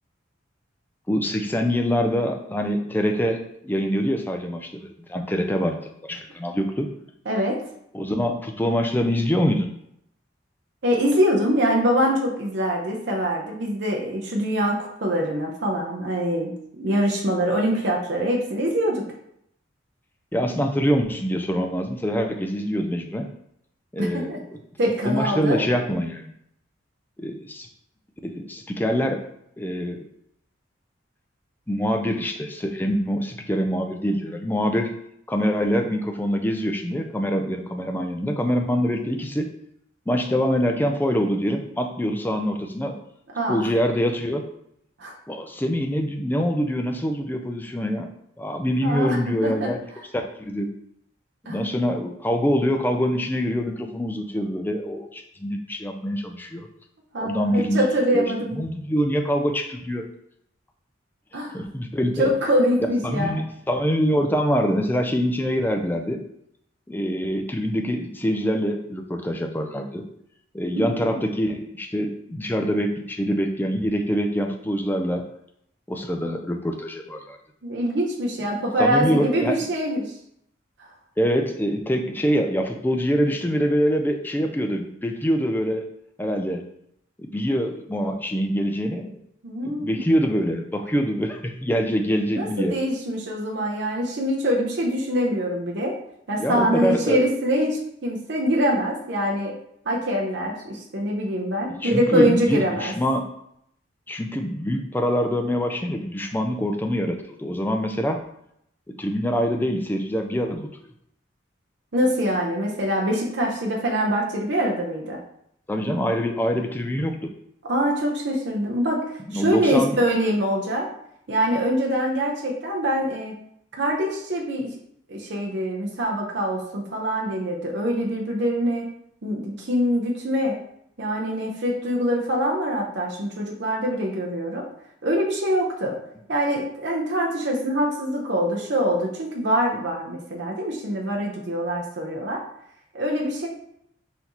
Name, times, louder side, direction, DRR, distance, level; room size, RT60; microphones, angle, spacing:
voice 1, 1.1-6.9 7.9-9.8 20.3-23.3 23.9-24.6 25.0-26.3 27.2-27.7 28.2-29.3 29.6-30.1 31.7-34.9 35.3-39.5 40.1-43.0 43.5-44.5 45.3-48.1 48.4-49.8 50.1-50.7 51.5-56.7 57.2-57.8 58.1-58.3 58.5-60.1 61.5-62.3 63.0-66.2 66.9-70.0 70.5-75.2 75.9-77.4 78.8-79.6 81.2-85.9 86.2-86.7 87.2-89.1 89.6-92.8 96.4-97.3 101.8-103.3 104.1-108.2 109.0-110.7 115.7-117.3 119.3-120.0, equal, 10° left, 4 dB, 0.3 m, -25 dB
voice 2, 7.3-7.6 10.8-19.0 24.0-24.4 24.8-25.6 43.3-43.7 45.0-45.1 48.8-49.7 51.5-51.6 57.1-58.6 61.3-61.6 62.2-63.4 70.8-71.2 77.6-80.1 80.8-80.9 89.4-90.1 92.3-95.9 96.3-99.6 99.9-102.9 111.9-115.2 117.6-120.9 121.3-123.3 123.8-124.8 125.1-128.9 129.2-130.6 131.0-134.7 135.0-136.0 136.3-142.4 142.9-143.5, equal, 60° right, -1 dB, 0.7 m, -24 dB
5.8 x 2.7 x 2.9 m, 0.73 s
head